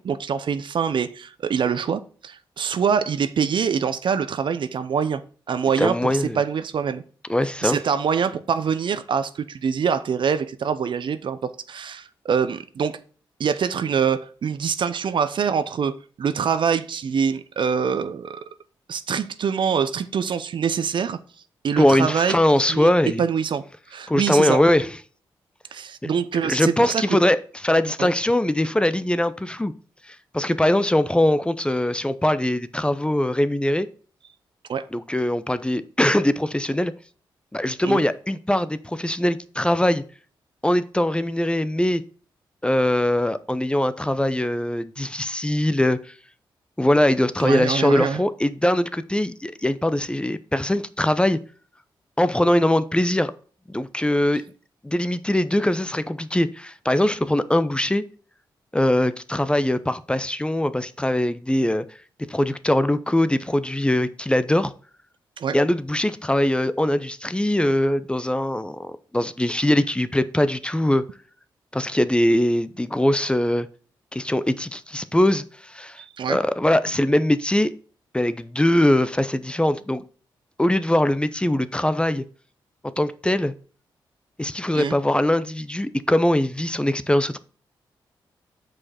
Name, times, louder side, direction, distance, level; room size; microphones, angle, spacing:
voice 1, 0.0-5.2 5.5-7.0 7.6-13.0 13.4-18.4 18.9-21.2 21.6-22.4 22.7-22.9 23.2-23.6 23.9-24.6 25.7-27.2 28.0-28.1 34.7-34.9 37.8-38.0 47.4-48.2 65.4-65.6 76.2-76.4 84.7-84.9, right 7 dB, 65° right, 0.6 m, -24 dB
voice 2, 5.8-6.4 7.3-7.8 21.8-23.2 24.1-24.9 26.0-26.1 26.4-27.4 27.6-29.7 30.1-33.9 34.9-36.9 37.5-40.0 40.6-42.0 42.6-46.0 46.8-51.4 52.2-53.3 53.7-54.4 54.8-58.0 58.7-61.8 62.3-64.7 65.5-71.0 71.7-73.7 74.1-76.0 76.3-77.7 78.1-80.0 80.6-82.2 83.0-83.5 84.4-87.4, left 1 dB, 10° left, 0.6 m, -21 dB
6.4 x 5.0 x 4.3 m
supercardioid pair, 55°, 9 cm